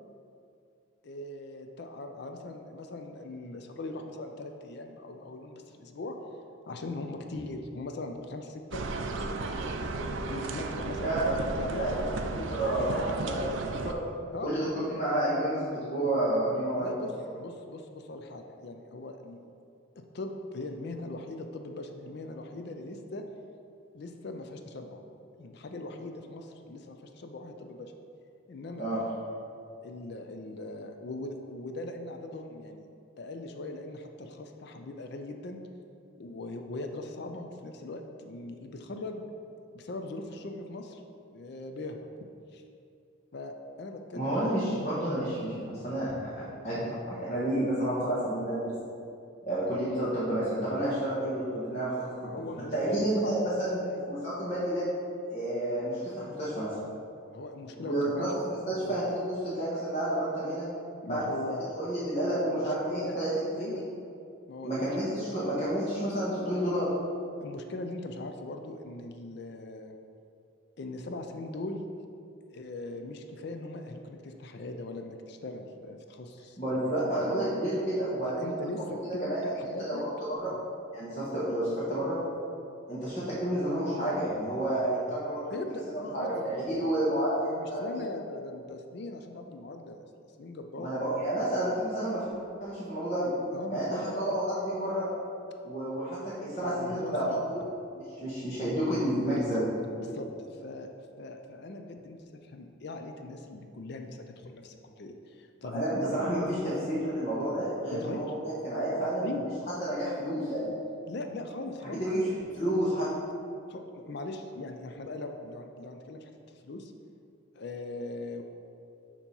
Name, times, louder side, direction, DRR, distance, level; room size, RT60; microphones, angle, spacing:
voice 1, 1.0-6.2 6.7-8.8 10.0-11.2 11.5-12.8 14.3-14.5 16.8-17.1 17.4-19.4 20.0-23.2 23.9-25.0 25.4-27.9 28.5-28.9 29.8-32.9 33.2-35.6 36.2-39.2 39.7-41.0 41.3-42.0 42.5-42.6 43.3-44.6 52.2-54.1 57.3-58.3 58.8-59.0 61.0-61.7 62.3-63.2 63.6-63.8 64.5-65.0 67.4-69.9 70.8-71.8 72.5-77.1 78.2-80.0 80.4-80.6 85.5-86.5 87.4-91.0 93.5-94.2 96.6-97.4 99.3-99.7 100.0-100.9 101.2-106.1 107.9-108.3 109.2-109.5 111.1-112.0 112.6-112.8 113.7-116.9 117.5-118.4, left 2 dB, 50° left, 5 dB, 0.4 m, -40 dB
sound 1, 8.7-13.9, right 3 dB, 65° right, 0.4 m, -34 dB
voice 2, 11.0-11.4 11.8-11.9 12.5-13.4 13.8-13.9 14.4-16.9 28.8-29.0 44.1-48.7 49.4-52.3 52.7-53.8 54.1-54.8 55.3-56.7 57.8-60.7 61.0-63.3 63.7-63.8 64.6-66.9 76.6-78.5 79.2-79.4 79.8-80.1 80.4-80.5 80.9-82.2 82.9-85.6 86.1-87.8 90.8-92.2 92.6-93.3 93.7-95.1 95.6-97.6 97.9-99.7 100.1-100.2 105.7-108.3 108.6-109.5 109.8-110.7 112.0-113.1, right 1 dB, 30° left, -11 dB, 1.2 m, -30 dB
6.9 x 2.9 x 5.3 m, 2.4 s
head